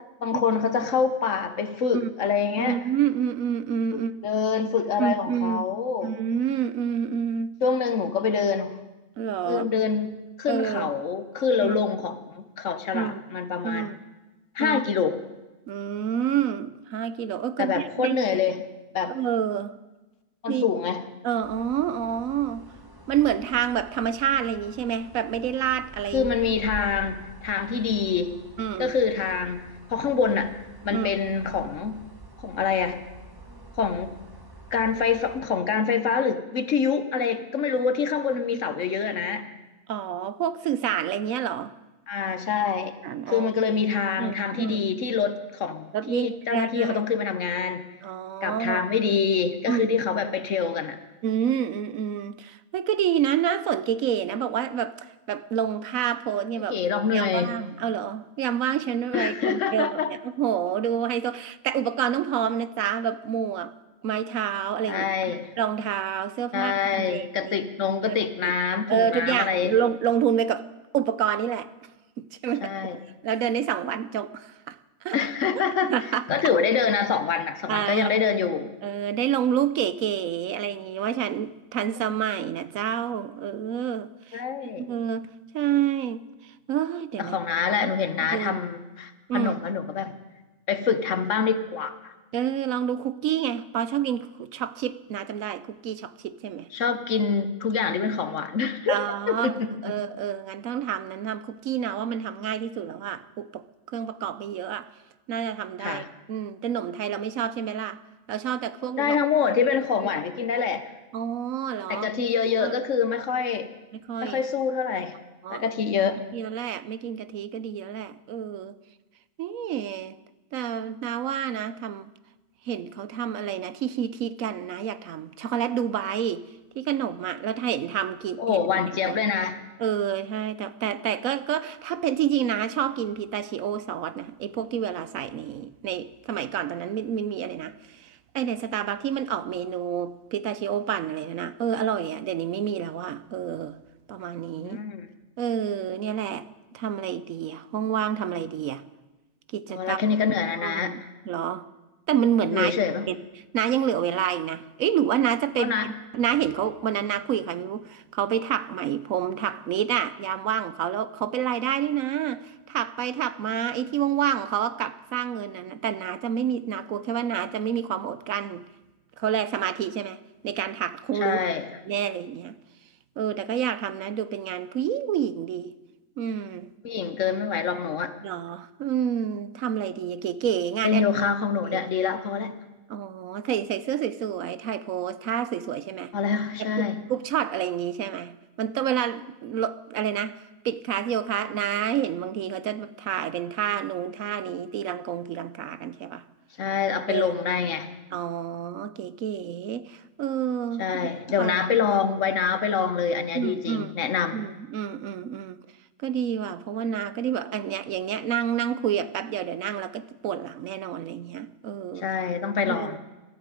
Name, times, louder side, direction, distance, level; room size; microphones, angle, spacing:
voice 1, 0.2-2.8 3.9-6.1 7.6-8.8 9.5-13.9 14.5-15.2 17.6-18.6 18.9-19.2 20.4-21.0 26.1-28.3 28.8-30.6 30.8-32.0 32.4-33.1 33.8-34.2 34.7-39.5 42.1-42.9 43.3-47.9 48.4-51.0 56.7-57.6 59.1-60.1 64.9-65.5 66.5-69.8 72.6-73.0 75.1-75.9 76.3-78.7 84.3-84.9 87.2-90.2 90.7-92.1 96.7-99.0 99.3-99.8 105.8-106.1 109.0-110.8 111.9-113.7 114.2-115.2 115.5-116.2 128.4-129.6 144.6-145.1 149.7-151.0 152.5-153.1 155.6-155.9 171.2-171.7 176.8-178.1 180.8-182.6 186.1-187.0 196.6-197.9 200.8-204.4 212.0-213.0, left 6 dB, 70° left, 1.3 m, -26 dB
voice 2, 2.6-4.1 5.0-5.6 6.0-7.5 9.2-9.7 10.5-10.9 11.6-11.8 12.9-13.3 13.6-14.0 14.6-14.8 15.7-18.2 19.1-19.7 20.5-20.7 21.2-22.7 23.1-26.3 28.6-28.9 30.9-31.2 39.9-41.7 43.0-43.5 44.2-44.8 45.9-47.0 48.0-48.9 49.7-50.3 51.2-56.8 57.1-63.7 64.0-67.5 68.0-68.2 68.4-68.5 68.9-70.7 70.9-71.7 72.2-74.8 75.0-75.2 75.8-76.5 77.7-78.2 78.6-84.4 84.8-85.3 85.5-87.4 87.8-87.9 88.2-88.6 89.3-89.6 92.3-96.7 98.9-99.6 99.8-104.9 105.3-108.0 108.3-109.2 111.1-112.1 112.6-112.7 113.9-114.4 115.4-115.7 116.3-118.8 119.4-120.2 120.5-122.1 122.7-126.5 126.8-128.6 129.0-129.2 129.8-143.8 144.1-144.8 145.4-148.8 149.5-150.0 150.6-151.6 152.1-152.7 153.1-153.2 153.5-168.6 169.2-171.4 171.9-172.6 173.2-175.7 176.2-176.7 178.2-181.0 181.7-181.8 182.9-186.1 186.8-196.2 197.1-197.5 198.1-201.8 203.3-204.0 204.3-205.6 206.0-212.0 212.6-213.0, right 9 dB, 85° right, 1.1 m, -28 dB
sound 1, 21.4-35.4, right 2 dB, 15° right, 1.3 m, -46 dB
21.0 x 13.5 x 5.0 m
omnidirectional pair, 1.4 m